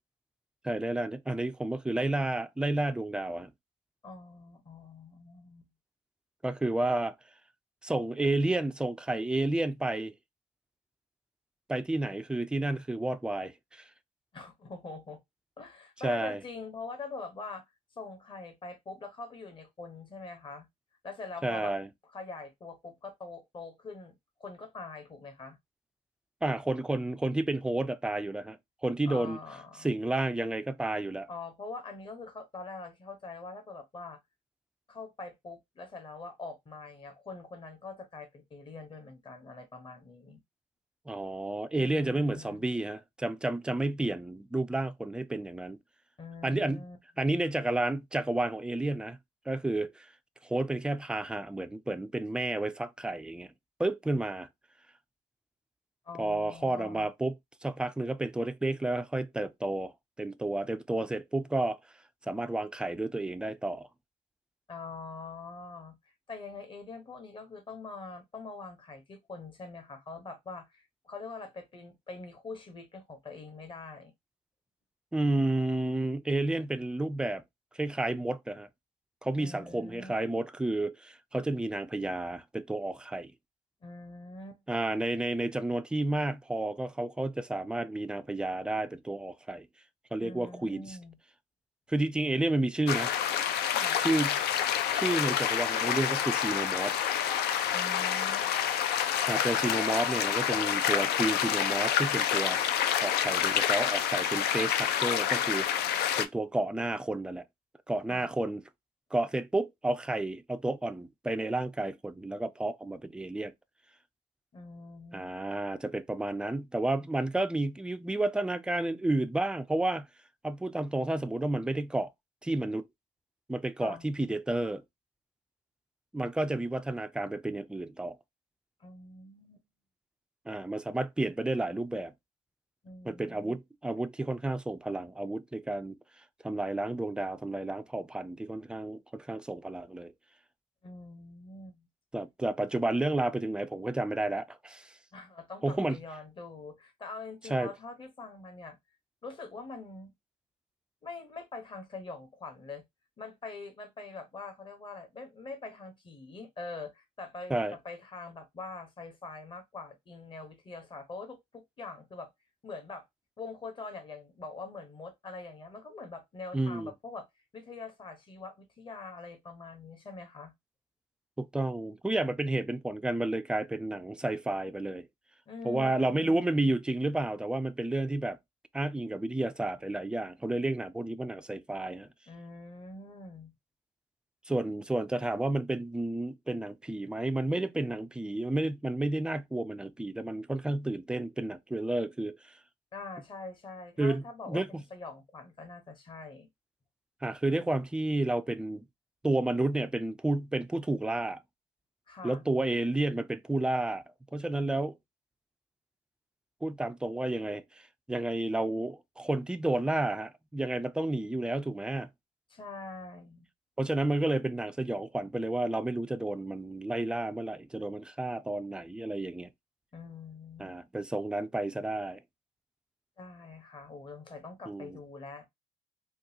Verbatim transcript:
ใช่ไล่ล่าเนี่ยอาณานิคมก็คือไล่ล่าไล่ล่าดวงดาวอะครับ อ๋อ อ๋อ ก็คือว่าส่งเอเลี่ยนส่งไข่เอเลี่ยนไป ไปที่ไหนคือที่นั่นคือวอดวาย โอ้โฮ เอใชอ จ่ ริง เพราะว่าถ้าเผื่อแบบว่าส่งไข่ไปปุ๊บ แล้วเข้าไปอยู่ในคน ใช่ไหมคะ แล้วเสร็จแล้ใวชพอแบบ่ ขยายตัวปุ๊บ ก็โต โตขึ้น คนก็ตายถูกไหมคะ? อา คน คน คนที่เป็น Host อะตายอยู่แล้วครับ คนที่อโดนสิา งร่างยังไงก็ตายอยู่แล้ว อ๋อ เพราะว่าอันนี้ก็คือเข้า ตอนแรกเราเข้าใจว่า ถ้าเผื่อแบบว่าเข้าไปปุ๊บ แล้วเสร็จแล้วอะออกมา อย่างเงี้ย คนคนนั้นก็จะกลายเป็นเอเลี่ยนด้วยเหมือนกัน อะไรประมาณนี้ อ๋อ เอเลี่ยนจะไม่เหมือนซอมบี้ครับ จะ จะ จะไม่เปลี่ยนรูปร่างคนให้เป็นอย่างนั้น อือันนี้ อัน ม อันนี้ในจักรร้าน จักรวาลของเอเลี่ยนนะ ก็คือ Host เป็นแค่พาหะ เหมือน เหมือนเป็นแม่ไว้ฟักไข่ อย่างเงี้ย ปึ๊บ ขึ้นมา อ๋พอคลอดออกมาอ ปุ๊บ สักพักหนึ่งก็เป็นตัวเล็ก ๆ แล้วค่อยเติบโตเต็มตัว เต็มตัวเสร็จปุ๊บ ก็สามารถวางไข่ด้วยตัวเองได้ต่อ อ๋อ แต่ยังไงเอเลี่ยนพวกนี้ ก็คือต้องมา ต้องมาวางไข่ที่คนใช่ไหมคะ? เขาแบบว่า เขาเรียกว่าอะไร ไปเป็น ไปมีคู่ชีวิตเป็นของตัวเองไม่ได้ อืม เอเลี่ยนเป็นรูปแบบคล้าย ๆ มดอะครับ เขาอืมีสังคมคล้าย ม ๆ มด คือเขาจะมีนางพญาเป็นตัวออกไข่ อืม อ่า ใน ใน ในจำนวนที่มากพอ ก็เขา เขาจะสามารถมีนางพญาได้เป็นตัวออกไข่ เขาเอรียกว่า Queens ืม คือจริง ๆ เอเลี่ยนมันมีชื่อนะ ค่ะ ชื่อ ชื่อในจักรวาลของเอเลี่ยนก็คือ Xenomorph อืม อ่า ตัว Xenomorph เนี่ย มันก็จะมีตัว Queen Xenomorph ที่เป็นตัวออกไข่โดยเฉพาะ ออกไข่เป็น Facehugger ก็คือเป็นตัวเกาะหน้าคนนั่นแหละ เกาะหคน้า่ะ คน เกาะเสร็จปุ๊บ เอาไข่ เอาตัวอ่อนไปในร่างกายคน แล้วก็เพาะออกมาเป็นเอเลี่ยน อือา ม จะเป็นประมาณนั้น แต่ว่ามันก็มีวิ วิวัฒนาการอื่น ๆ บ้าง เพราะว่าเอาพูดตามตรง ถ้าสมมุติว่ามันไม่ได้เกาะที่มนุษย์ มันไปค่เกาะะ ที่ Predator มันก็จะวิวัฒนาการไปเป็นอย่างอื่นต่อ อืม อา มันสามารถเปลี่ยนไปได้หลายรูปแบบ อืมันเป็นอาวุธ ม อาวุธที่ค่อนข้างทรงพลัง อาวุธในการทำลายล้างดวงดาว ทำลายล้างเผ่าพันธุ์ที่ค่อนข้าง ค่อนข้างทรงพลังเลย อืม แต่ แต่ปัจจุบันเรื่องราวไปถึงไหนผมก็จำไม่ได้แล้ว อา ต้องเพรากะวล่าบไมปัน ย้อนดู แต่เอาจใชริง ๆ แล้วเท่า่ ที่ฟังมาเนี่ย รู้สึกว่ามัน ไม่ ไม่ไปทางสยองขวัญเลย มันไป มันไปแบบว่า เขาเรียกว่าอะไร ไม่ ไม่ไปทางผี เออ แต่ไป ใชแต่่ ไปทางแบบว่าไซไฟมากกว่า อิงแนววิทยาศาสตร์ เพราะว่าทุก ทุกอย่างคือแบบเหมือนแบบวงโคจรเนี่ย อย่างบอกว่าเหมือนมด อะไรอย่างเงี้ย มันก็เหมือนแบบแนวทางแบบอืม พวกแบบวิทยาศาสตร์ ชีววิทยา อะไรประมาณนี้ใช่ไหมคะ? ถูกต้อง ทุกอย่างมันเป็นเหตุเป็นผลกัน มันเลยกลายเป็นหนังไซไฟไปเลย อืเพราะว่าเราไม่รู้ว่าม มันมีอยู่จริงหรือเปล่า แต่ว่ามันเป็นเรื่องที่แบบอ้างอิงกับวิทยาศาสตร์หลาย ๆ อย่าง เขาเลยเรียกหนังพวกนี้ว่าหนังไซไฟครับ อืม ส่วน ส่วนจะถามว่ามันเป็น เป็นหนังผีไหม มันไม่ได้เป็นหนังผี มันไม่ได้ มันไม่ได้น่ากลัวเหมือนหนังผี แต่มันค่อนข้างตื่นเต้น เป็นหนัง Thriller คือ อา ใช่ ๆ คถ้า ือถ้าบอกวด่้าวย เป็นสยองขวัญก็น่าจะใช่ อา คือด้วยความที่เราเป็น ตัวมนุษย์เนี่ยเป็นผู้ เป็นผู้ถูกล่า ค่แล้วะ ตัวเอเลี่ยนมันเป็นผู้ล่า เพราะฉะนั้นแล้ว พูดตามตรงว่ายังไง ยังไงเรา คนที่โดนล่าอะครับ ยังไงมันต้องหนีอยู่แล้วถูกไหม? ใช่ เพราะฉะนั้นมันก็เลยเป็นหนังสยองขวัญไปเลยว่า เราไม่รู้จะโดนมันไล่ล่าเมื่อไหร่ จะโดนมันฆ่าตอนไหน อะไรอย่างเงี้ย อือา ม เป็นทรงนั้นไปเสียได้ ได้ค่ะ โอ้โฮ สงสัยต้องกอลับไปืม ดูแล้ว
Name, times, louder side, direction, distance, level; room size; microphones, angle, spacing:
voice 1, 0.6-3.5 6.4-7.1 7.8-10.1 11.7-13.8 16.0-16.4 21.4-21.9 26.4-28.6 28.8-29.4 29.8-31.3 41.1-45.8 46.4-46.8 47.2-49.2 49.5-50.1 50.4-53.5 53.8-54.5 56.2-57.4 57.6-59.9 60.2-61.8 62.2-63.9 75.1-77.4 77.7-78.7 79.2-83.3 84.7-89.7 90.1-91.0 91.9-93.1 94.0-94.4 94.9-96.9 99.3-102.6 103.0-105.7 106.2-107.4 107.9-108.6 109.1-113.5 115.1-120.1 120.4-122.1 122.4-122.9 123.5-124.8 126.1-128.2 130.5-132.1 133.1-136.0 136.4-140.1 142.1-144.9 145.6-146.0 147.5-147.7 157.5-157.7 166.5-166.9 171.4-175.1 175.6-178.4 178.7-182.1 184.5-192.5 194.0-194.8 197.2-198.8 199.2-201.4 202.2-204.0 204.3-205.0 206.6-212.1 213.8-219.5 220.6-222.2 224.7-225.0, right 2 dB, 5° right, 0.3 m, -31 dB
voice 2, 4.0-5.7 14.3-15.2 15.6-17.6 18.0-20.7 21.0-21.7 22.1-24.1 24.4-25.6 29.1-29.9 31.3-34.2 34.9-40.4 41.8-42.7 46.2-47.0 56.0-57.1 64.7-66.0 66.3-74.1 79.4-80.1 83.8-84.6 90.2-91.2 93.6-94.0 97.7-98.6 108.1-108.3 114.5-115.3 123.8-124.1 128.8-129.6 132.8-133.6 140.8-141.9 145.1-148.8 149.2-150.1 151.0-152.8 153.2-162.3 162.6-163.1 163.4-167.3 167.5-170.5 175.5-176.7 182.3-183.5 192.9-196.5 202.1-202.4 212.5-213.5 219.9-220.8 223.2-225.5, left 3 dB, 30° left, 1.0 m, -44 dB
sound 1, 92.9-106.3, left 9 dB, 75° left, 0.5 m, -28 dB
3.8 x 2.3 x 2.7 m
cardioid pair, 110°, 17 cm